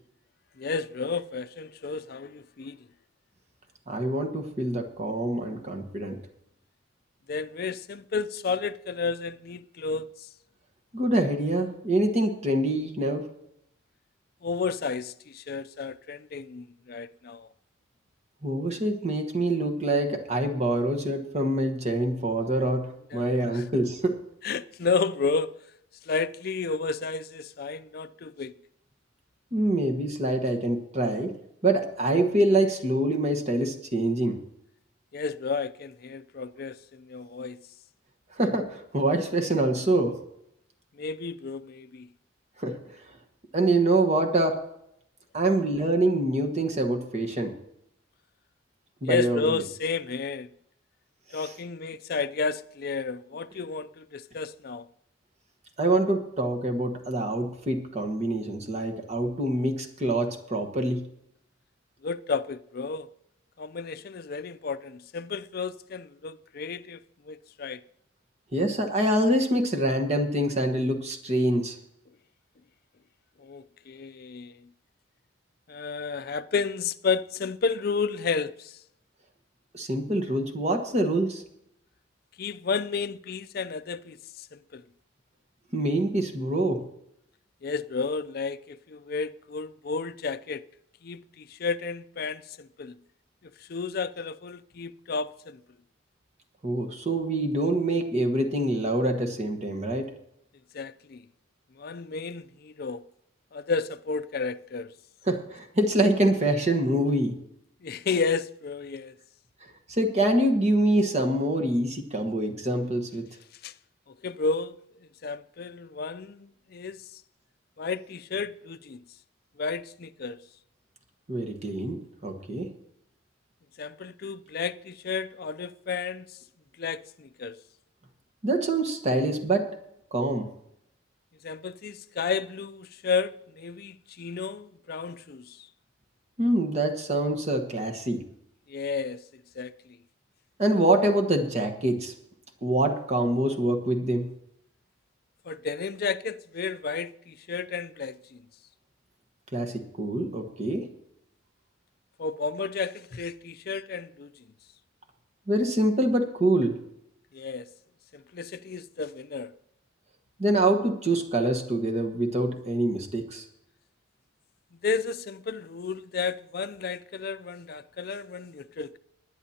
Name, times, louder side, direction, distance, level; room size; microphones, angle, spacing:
voice 1, 0.6-2.8 7.3-10.3 14.4-17.5 23.1-23.6 24.4-25.5 26.0-28.5 35.1-37.6 41.0-42.1 49.0-50.5 51.3-54.9 62.0-63.1 63.6-67.0 67.2-67.8 73.4-74.7 75.7-78.8 82.4-84.8 87.6-90.6 91.0-93.0 93.6-95.6 100.7-101.3 101.8-103.0 103.5-104.9 107.8-109.1 113.6-113.7 114.2-117.1 117.8-119.0 119.6-120.4 123.8-126.4 126.8-127.6 131.4-135.7 138.7-139.2 139.6-139.7 145.4-148.4 152.2-154.3 157.3-157.7 158.1-159.5 164.7-169.0, left 4 dB, 50° left, 0.4 m, -32 dB
voice 2, 3.9-6.2 10.9-13.2 18.4-24.2 29.5-31.3 31.6-34.4 38.3-40.2 42.6-42.8 43.5-44.6 45.3-47.5 49.0-49.6 51.3-51.4 55.8-61.0 68.5-71.8 79.7-81.4 85.7-86.8 96.6-100.1 105.3-107.4 109.9-113.3 121.3-122.7 128.4-129.7 130.1-130.5 136.4-138.2 140.6-142.1 142.6-144.3 149.5-150.8 155.5-156.8 160.4-163.4, right 1 dB, 35° right, 1.3 m, -25 dB
20.5 x 10.0 x 2.8 m
head